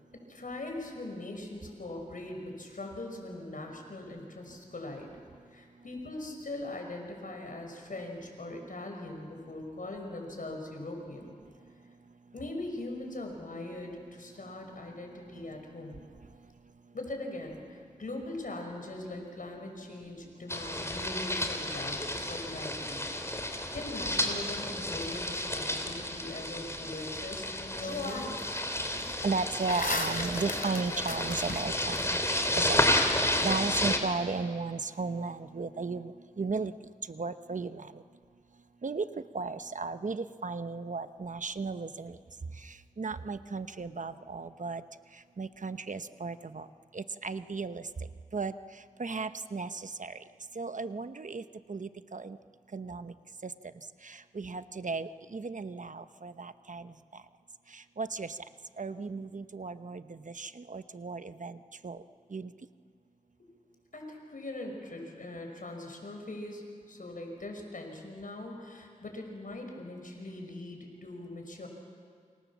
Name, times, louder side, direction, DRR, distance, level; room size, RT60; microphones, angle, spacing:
voice 1, 0.1-5.1 5.5-11.4 12.3-16.1 16.9-23.4 23.7-28.3 63.4-63.5 63.9-71.7, left 2 dB, 70° left, 2 dB, 6.0 m, -41 dB
sound 1, 20.5-34.0, left 1 dB, 20° left, 3.5 m, -31 dB
sound 2, 23.8-25.0 27.3-27.4 27.8-28.6 28.9-32.0, left 3 dB, 90° left, 3.4 m, -38 dB
voice 2, 29.2-32.9 33.4-36.7 37.1-38.0 38.8-39.1 39.3-42.2 42.6-44.8 45.4-46.7 46.9-47.8 48.3-48.5 49.0-50.2 50.6-51.4 51.7-52.4 52.7-53.1 53.4-53.5 54.0-56.9 57.7-58.4 58.8-61.6 61.8-62.0 62.3-62.5, right 4 dB, 60° right, 11 dB, 0.9 m, -35 dB
29.0 x 26.0 x 7.4 m, 2.1 s
cardioid pair, 50°, 15 cm